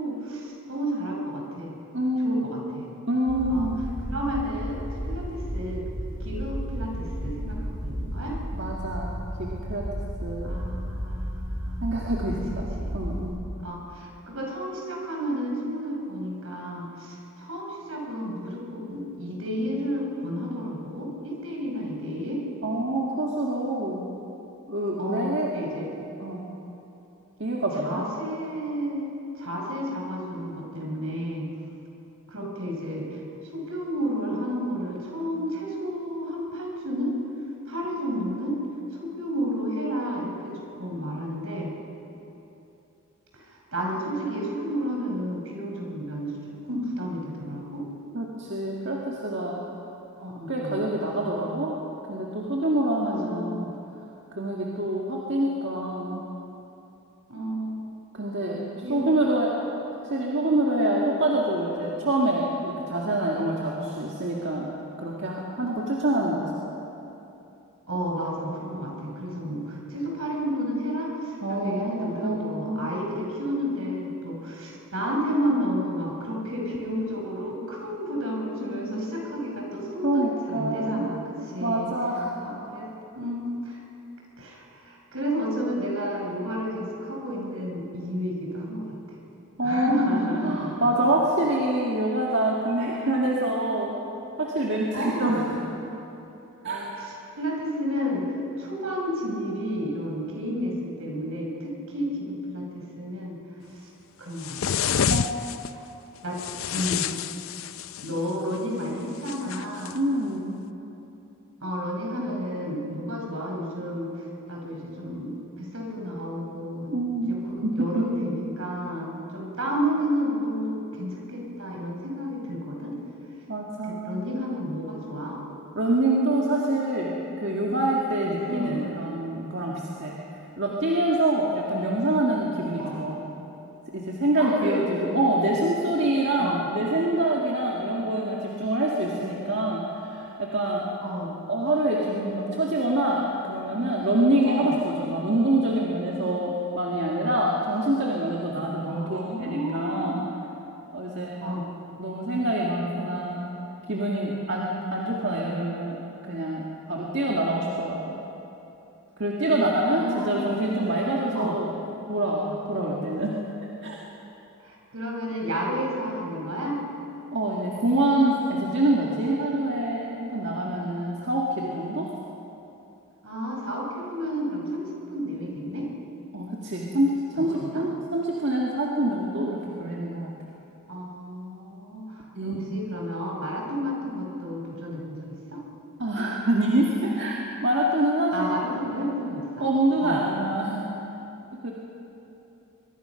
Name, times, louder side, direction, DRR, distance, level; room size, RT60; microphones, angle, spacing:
voice 1, 0.0-1.7 2.2-2.8 3.5-3.7 4.1-5.8 6.2-8.4 10.4-11.9 12.5-12.9 13.6-22.4 25.0-25.9 27.8-31.5 32.3-33.2 33.5-37.1 37.7-38.6 38.9-41.7 43.3-46.4 46.7-47.9 50.2-50.8 53.0-53.7 57.3-57.9 58.8-59.1 67.9-81.9 82.4-82.9 83.1-83.8 84.4-88.9 89.6-90.9 92.9-93.1 94.9-95.5 96.6-98.3 98.6-103.4 103.8-103.9 104.2-104.6 105.7-105.9 106.2-106.4 106.7-107.1 108.0-110.0 111.6-116.9 117.2-123.0 123.8-125.4 128.5-128.9 132.8-133.1 134.4-134.8 136.4-136.7 141.0-141.4 144.5-144.9 148.9-150.2 151.4-151.7 159.8-160.5 161.3-161.6 164.6-166.8 173.2-175.9 177.4-177.9 180.9-185.6 188.3-189.7 190.0-190.2, equal, 70° right, -1 dB, 5.1 m, -31 dB
voice 2, 1.9-2.5 3.1-3.8 8.5-9.9 10.2-10.5 11.8-13.4 22.6-24.0 24.7-25.7 26.2-26.5 27.4-28.0 48.1-49.6 50.5-51.8 52.1-53.6 54.4-56.2 58.1-64.7 65.0-66.4 71.4-72.9 80.0-81.1 81.4-82.3 89.6-90.2 90.4-94.0 94.4-95.4 96.6-96.8 105.1-105.3 109.9-110.6 116.9-118.1 123.5-124.2 125.8-130.2 130.6-133.2 133.9-140.9 141.5-150.2 150.9-151.6 152.0-153.5 153.9-158.2 159.2-161.7 162.1-163.3 163.8-164.0 167.3-172.1 176.3-180.3 182.4-182.6 186.0-187.4 187.6-188.5 189.6-190.9 191.6-191.7, right 1 dB, 50° right, -3 dB, 2.0 m, -26 dB
sound 1, 3.3-13.3, equal, 20° right, 6.9 m, -33 dB
sound 2, 104.4-105.7 106.4-108.2 109.3-110.0, left 7 dB, 65° left, 0.6 m, -28 dB
24.0 x 23.0 x 5.8 m, 2.9 s
head